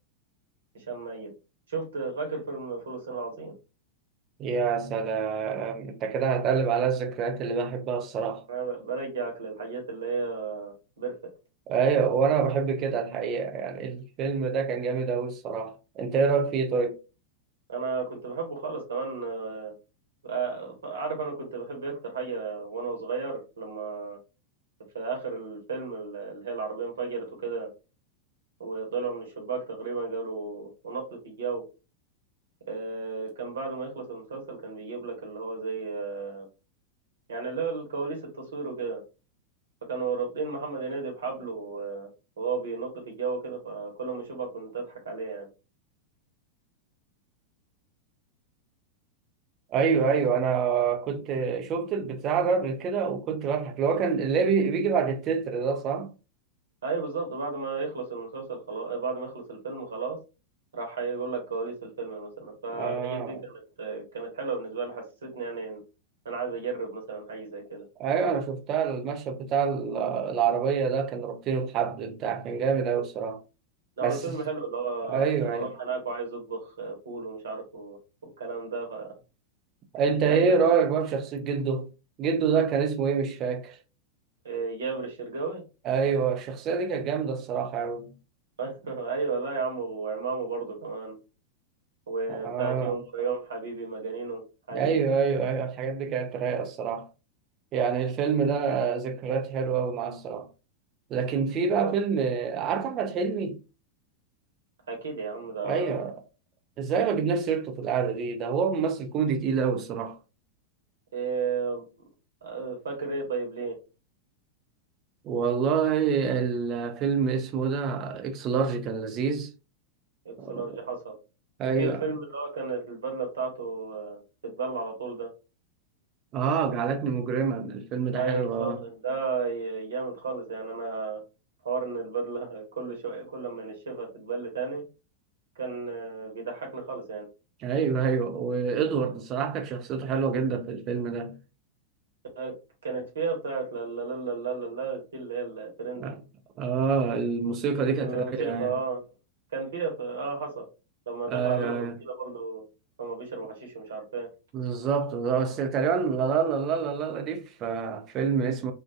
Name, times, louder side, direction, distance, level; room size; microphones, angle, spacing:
voice 1, 0.7-1.3 1.7-3.6 8.5-11.1 17.7-19.7 20.2-24.2 24.9-27.7 28.6-31.6 32.7-36.5 37.3-39.0 39.9-42.1 42.4-45.5 56.8-60.2 60.7-65.8 66.2-67.8 74.0-78.0 78.4-79.1 80.0-80.5 84.4-85.6 88.6-91.2 92.1-94.4 94.7-95.1 101.8-101.9 104.9-106.1 111.1-111.8 112.4-113.8 120.2-121.1 121.8-125.3 128.1-131.2 131.6-134.8 135.6-137.3 142.4-142.5 142.8-146.2 148.0-149.0 149.5-150.7 151.1-152.6 153.0-154.3, right 4 dB, 65° right, 0.9 m, -33 dB
voice 2, 4.4-8.4 11.7-17.0 49.7-56.1 62.8-63.4 68.0-73.4 74.0-74.3 75.1-75.7 79.9-81.9 82.2-83.8 85.8-88.1 92.3-92.9 94.7-97.1 97.7-100.5 101.1-103.6 105.6-106.1 106.8-110.2 115.2-119.5 120.4-120.6 121.6-122.0 126.3-128.8 137.6-141.4 146.0-146.1 146.6-148.7 151.3-151.9 154.5-158.7, right 6 dB, 35° right, 0.5 m, -27 dB
2.3 x 2.2 x 2.5 m
figure-of-eight pair, 90°, 0 cm